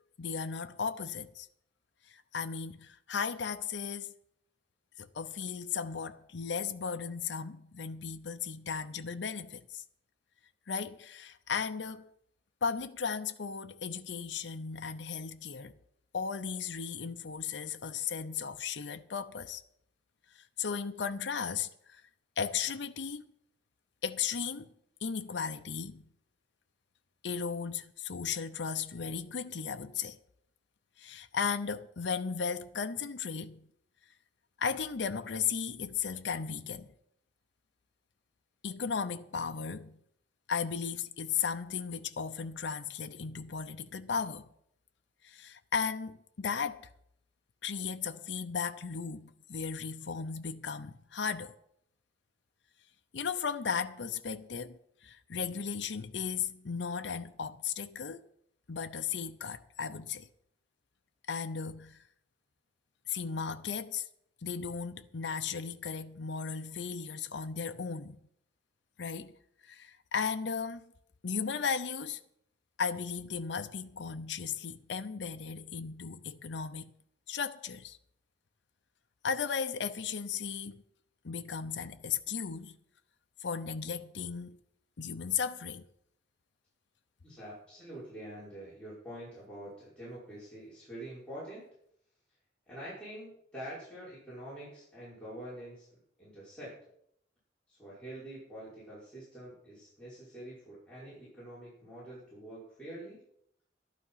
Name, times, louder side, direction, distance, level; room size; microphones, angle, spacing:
voice 1, 0.2-1.5 2.1-4.1 5.0-9.8 10.7-12.1 12.6-15.8 16.1-19.6 20.3-22.0 22.4-23.2 24.0-24.7 25.0-26.1 27.2-30.2 31.0-33.7 34.6-36.9 38.6-40.0 40.5-44.5 45.2-46.9 47.6-51.6 53.1-58.3 58.7-60.3 61.3-62.0 63.1-64.1 64.4-68.2 69.0-69.3 69.6-70.8 71.2-72.2 72.8-76.9 77.3-78.0 79.2-80.8 81.2-82.8 83.4-84.6 85.0-85.9, left 6 dB, 70° left, 0.7 m, -36 dB
voice 2, 87.2-91.7 92.7-96.7 97.7-103.2, right 1 dB, 5° left, 5.7 m, -46 dB
12.0 x 11.5 x 5.7 m
head